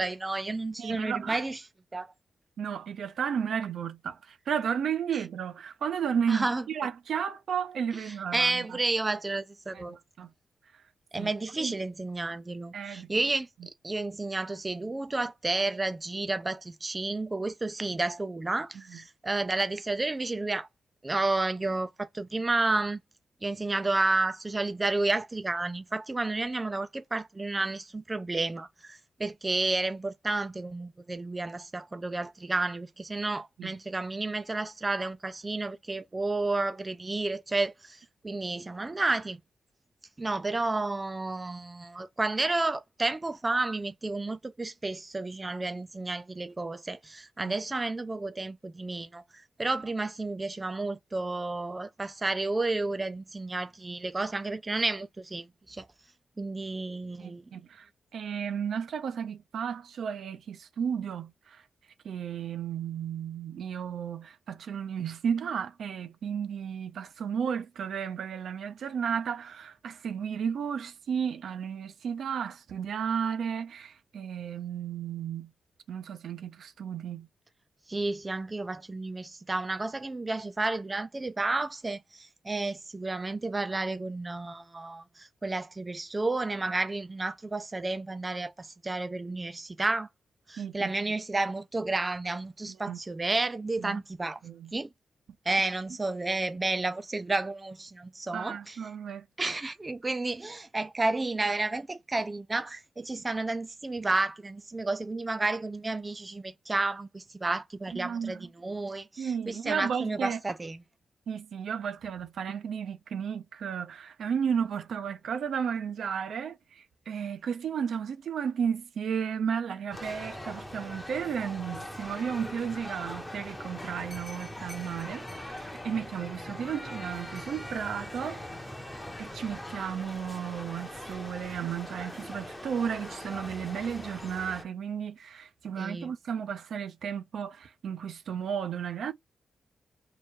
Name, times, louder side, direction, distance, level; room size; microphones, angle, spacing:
voice 1, 0.0-1.6 1.9-2.1 6.3-6.6 8.3-10.0 11.1-20.7 21.0-23.0 23.4-39.4 40.2-55.9 56.4-57.4 77.9-90.1 90.5-94.4 94.7-94.9 95.5-98.8 99.4-110.8 135.8-136.1, right 2 dB, 20° right, 0.3 m, -31 dB
voice 2, 0.8-1.4 2.6-8.8 9.7-10.3 10.7-10.8 11.2-11.8 12.7-13.1 18.9-19.0 33.6-33.8 47.4-47.6 57.2-61.6 62.0-75.5 75.9-77.3 90.6-90.9 92.7-93.0 93.8-94.0 94.4-94.7 98.3-99.3 107.9-108.5 109.2-110.4 111.3-128.5 128.9-139.1, right 7 dB, 75° right, 0.6 m, -33 dB
sound 1, 119.9-134.6, left 1 dB, 10° left, 0.7 m, -41 dB
3.0 x 2.3 x 4.3 m
wide cardioid pair, 120°, 0 cm